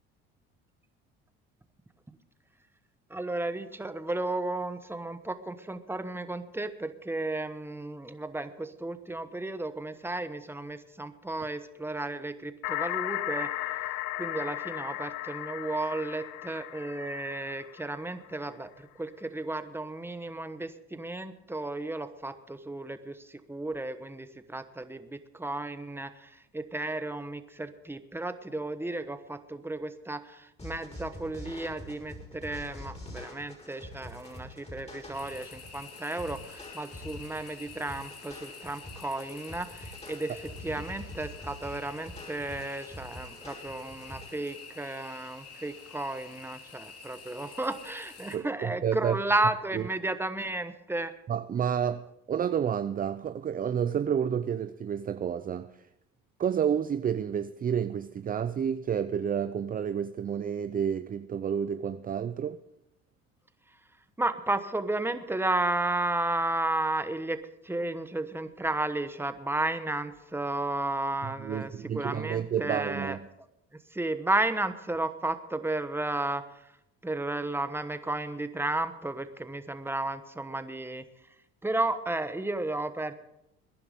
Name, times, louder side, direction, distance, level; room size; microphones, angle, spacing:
voice 1, 3.1-13.7 14.2-51.1 64.2-73.2 73.9-76.7 77.0-81.0 81.6-83.1, right 2 dB, 10° right, 1.2 m, -33 dB
sound 1, 12.6-18.3, left 16 dB, 80° left, 0.6 m, -36 dB
sound 2, 30.6-44.3, left 1 dB, 20° left, 5.0 m, -45 dB
Night Stream and Clicking Crickets, 35.1-48.4, left 5 dB, 55° left, 2.6 m, -48 dB
voice 2, 48.3-49.2 49.7-49.8 51.3-55.7 56.4-62.6 71.4-73.2, right 8 dB, 30° right, 0.5 m, -30 dB
21.5 x 10.5 x 3.7 m
supercardioid pair, 80°, 30 cm